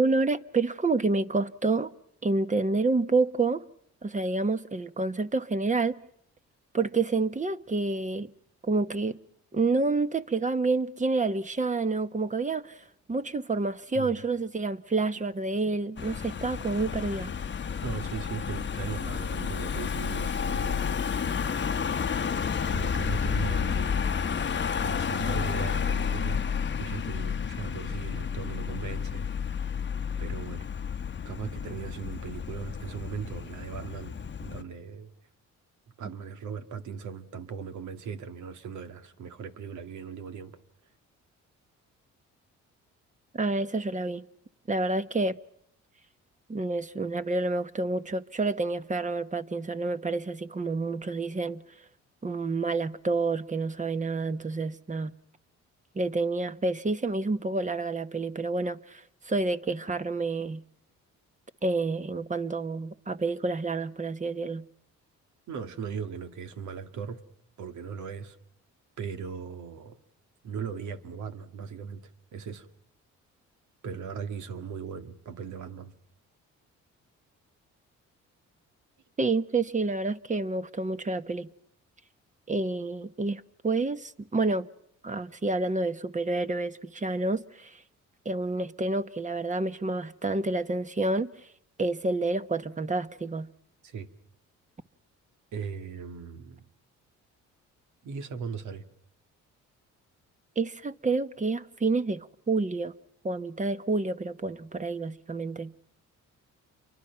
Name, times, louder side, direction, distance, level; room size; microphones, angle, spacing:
voice 1, 0.0-1.9 2.2-3.6 4.0-6.0 6.7-8.3 8.6-9.2 9.5-17.3 43.3-44.2 44.7-45.4 46.5-51.6 52.2-55.1 55.9-60.6 61.6-64.6 79.2-81.5 82.5-84.7 85.0-87.8 88.2-91.3 91.8-93.5 100.6-102.9 103.2-105.7, right 3 dB, 25° right, 1.3 m, -28 dB
Car passing by / Engine, 16.0-34.6, left 7 dB, 40° left, 1.0 m, -31 dB
voice 2, 17.8-21.0 22.7-24.2 24.8-26.4 26.8-29.7 30.2-30.7 31.3-35.1 36.0-40.6 65.5-67.2 67.6-68.4 69.0-70.0 70.4-72.7 73.8-75.9 93.8-94.1 95.5-96.6 98.0-98.9, right 6 dB, 75° right, 2.2 m, -38 dB
29.5 x 24.0 x 5.9 m
cardioid pair, 90°, 30 cm